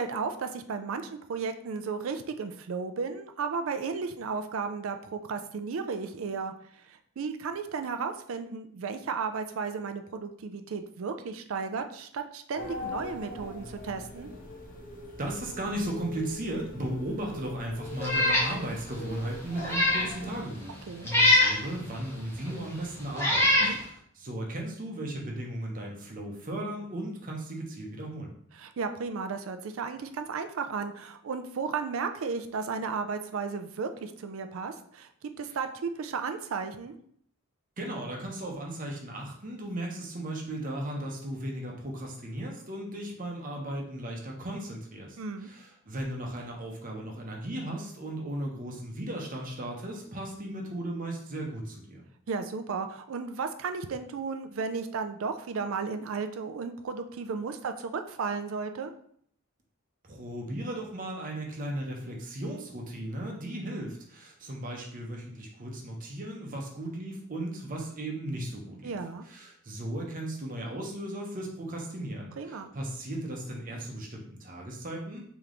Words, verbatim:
Fällt auf, dass ich bei manchen Projekten so richtig im Flow bin, aber bei ähnlichen Aufgaben, da prokrastiniere ich eher. Wie kann ich denn herausfinden, welche Arbeitsweise meine Produktivität wirklich steigert, statt ständig neue Methoden zu testen? Das ist gar nicht so kompliziert. Beobachte doch einfach mal deine Arbeitsgewohnheiten mit einem kurzen Tagebuch. Okay. Notiere, wann und wie du am besten arbeitest. So erkennst du, welche Bedingungen deinen Flow fördern und kannst sie gezielt wiederholen. Ja, prima, das hört sich ja eigentlich ganz einfach an. Und woran merke ich, dass eine Arbeitsweise wirklich zu mir passt? Gibt es da typische Anzeichen? Genau, da kannst du auf Anzeichen achten. Du merkst es zum Beispiel daran, dass du weniger prokrastinierst und dich beim Arbeiten leichter konzentrierst. Hm. Wenn du nach einer Aufgabe noch Energie hast und ohne großen Widerstand startest, passt die Methode meist sehr gut zu dir. Ja, super. Und was kann ich denn tun, wenn ich dann doch wieder mal in alte, unproduktive Muster zurückfallen sollte? Probiere doch mal eine kleine Reflexionsroutine, die hilft. Zum Beispiel wöchentlich kurz notieren, was gut lief und was eben nicht so gut lief. Ja, So erkennst du neue Auslöser fürs Prokrastinieren. prima. Passiert dir das denn eher zu bestimmten Tageszeiten?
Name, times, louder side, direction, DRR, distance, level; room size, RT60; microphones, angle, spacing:
voice 1, 0.0-6.5 6.9-14.3 20.9-21.1 23.6-23.8 28.5-36.9 45.2-45.5 52.3-58.9 68.8-69.3 72.4-72.7, right 5 dB, 75° right, 8 dB, 0.4 m, -34 dB
sound 1, 12.5-20.4, left 1 dB, 40° left, 0.7 m, -42 dB
voice 2, 15.2-20.7 21.0-28.3 35.5-35.6 37.8-52.0 60.1-69.0 69.3-75.2, right 1 dB, 40° right, 0 dB, 0.8 m, -36 dB
Meow, 18.0-18.5 18.9-19.0 19.5-20.1 21.1-21.6 22.5-22.6 23.1-23.7, left 1 dB, 10° left, 1.1 m, -23 dB
3.3 x 2.9 x 3.8 m, 0.65 s
head